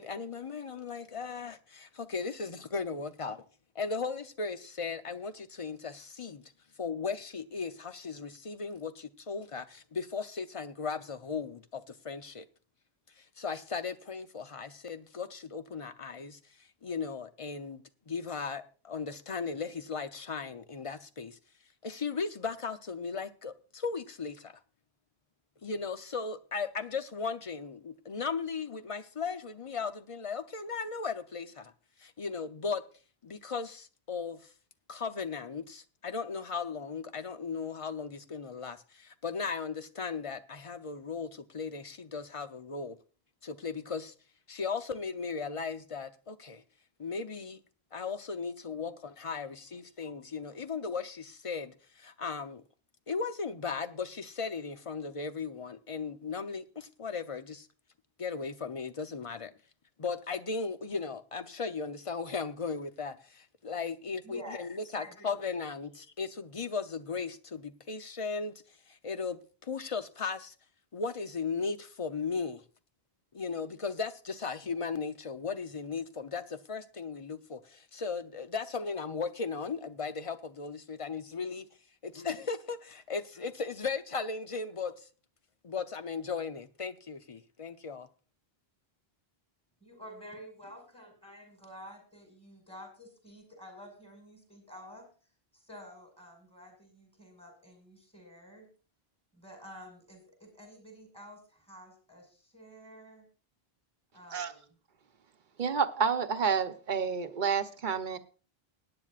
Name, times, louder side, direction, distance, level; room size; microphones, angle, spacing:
voice 1, 0.0-3.4 3.7-6.5 6.8-12.4 13.2-21.4 21.8-24.6 25.6-31.7 32.0-32.8 33.2-34.5 34.9-43.0 43.4-44.1 44.5-46.6 47.0-47.6 47.9-52.6 53.1-57.7 58.2-59.5 60.0-70.5 70.9-72.6 73.3-81.7 82.0-85.1 85.6-88.1, left 5 dB, 35° left, 0.7 m, -37 dB
voice 2, 64.2-64.6 64.9-65.5 65.9-66.0 89.8-95.1 95.5-98.7 99.3-103.3 104.1-104.8, equal, 5° left, 5.3 m, -50 dB
voice 3, 105.6-108.2, right 6 dB, 50° right, 1.0 m, -29 dB
21.0 x 9.7 x 2.5 m
omnidirectional pair, 1.1 m